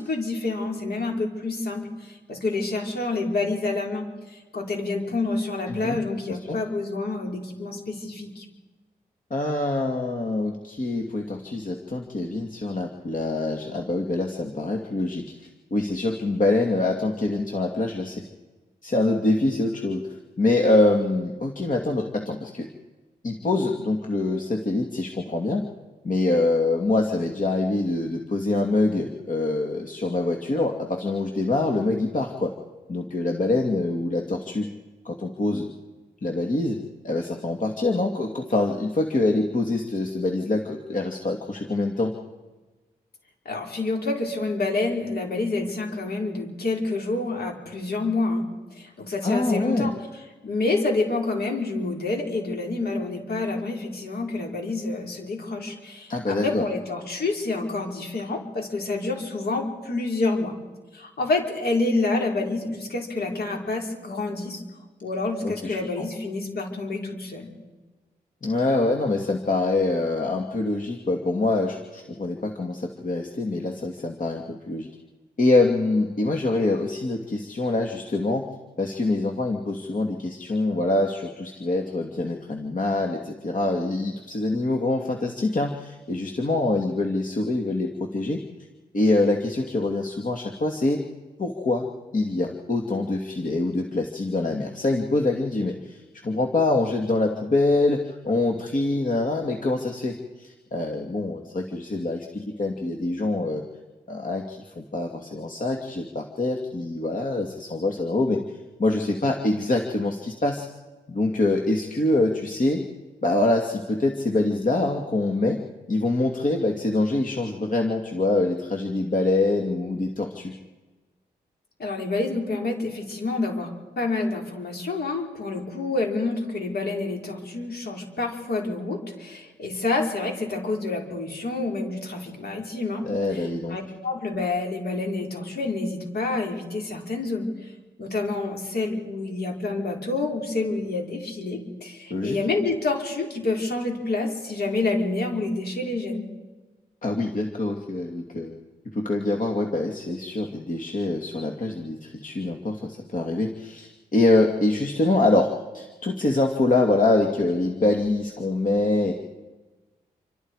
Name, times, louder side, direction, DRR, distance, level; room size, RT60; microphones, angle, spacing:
voice 1, 0.0-8.5 43.5-48.5 48.8-49.9 50.4-60.5 60.9-64.6 65.0-67.5 121.8-133.1 133.3-137.7 138.0-146.3, left 3 dB, 65° left, 0 dB, 5.3 m, -28 dB
voice 2, 5.7-6.0 6.3-6.6 9.3-18.2 18.8-20.0 20.4-22.7 23.2-25.7 26.0-32.5 32.9-34.7 35.0-35.7 36.2-42.1 49.2-49.9 56.1-56.6 65.4-66.0 68.4-74.9 75.4-78.5 78.8-88.4 88.9-91.0 91.4-91.9 92.1-103.6 104.1-110.7 111.1-112.8 113.2-115.6 115.9-120.5 133.0-133.8 142.1-142.4 147.0-148.6 148.9-159.1, left 2 dB, 50° left, 2 dB, 2.6 m, -25 dB
28.5 x 25.5 x 5.0 m, 1.2 s
supercardioid pair, 45°, 17 cm